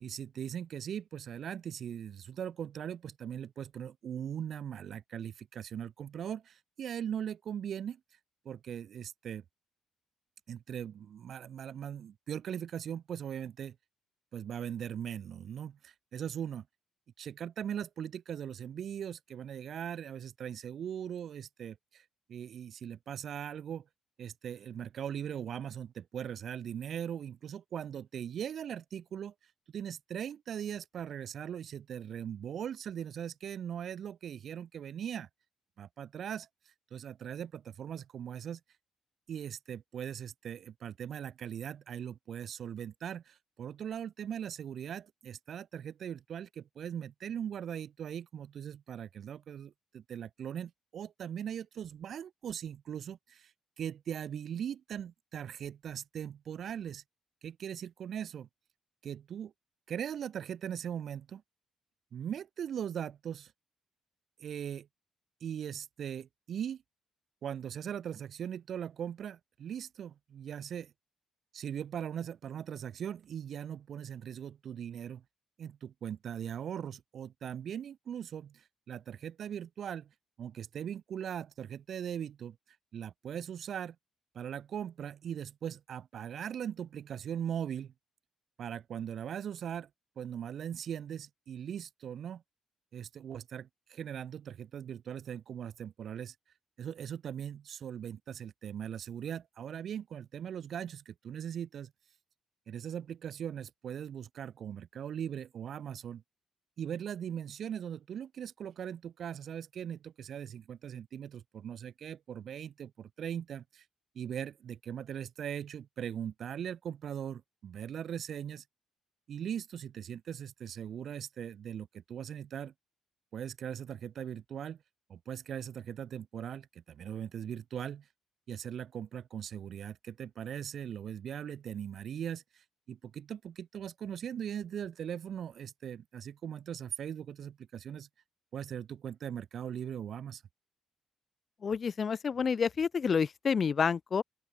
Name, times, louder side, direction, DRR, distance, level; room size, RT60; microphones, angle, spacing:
voice 1, 0.0-8.0 8.4-9.4 10.5-13.8 14.3-16.6 17.2-23.8 24.2-29.3 29.7-35.3 35.8-36.5 36.9-38.6 39.3-53.5 53.8-57.0 57.4-58.5 59.0-59.5 59.9-61.4 62.1-63.5 64.4-64.9 65.4-66.8 67.4-70.9 71.5-75.2 75.6-80.1 80.4-82.6 82.9-83.9 84.3-87.9 88.6-89.9 90.2-92.4 92.9-96.3 96.8-101.9 102.7-106.2 106.8-113.8 114.1-118.6 119.3-122.7 123.3-124.8 125.1-128.1 128.5-138.1 138.5-140.4, right 9 dB, 60° right, 1.6 m, -40 dB
voice 2, 141.6-144.2, left 6 dB, 45° left, 0.6 m, -29 dB
open air
cardioid pair, 90°, 0 cm